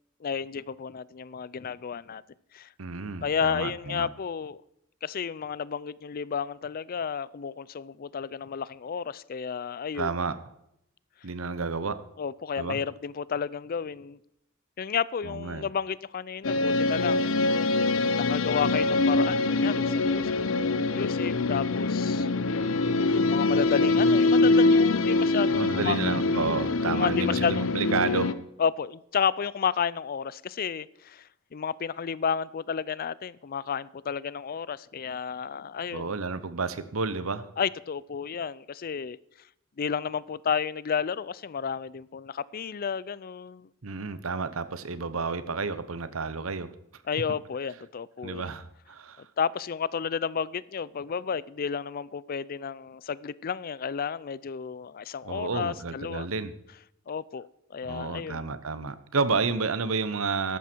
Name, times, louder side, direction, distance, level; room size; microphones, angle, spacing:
voice 1, 0.2-2.2 2.5-2.7 3.2-4.6 5.0-10.2 12.2-14.2 14.8-17.4 18.1-20.5 20.9-22.3 23.1-26.0 26.8-27.6 28.6-36.2 37.6-39.2 39.8-43.7 47.1-48.5 49.2-56.3 57.1-58.5, left 6 dB, 45° left, 0.4 m, -32 dB
voice 2, 2.8-4.1 10.0-10.4 11.2-12.0 12.6-12.8 15.2-15.6 25.5-28.3 35.9-37.5 43.8-46.7 48.2-49.3 55.2-56.5 57.8-60.6, right 4 dB, 85° right, 1.0 m, -31 dB
sound 1, 16.4-28.3, left 3 dB, 70° left, 0.8 m, -24 dB
14.0 x 11.0 x 4.5 m
head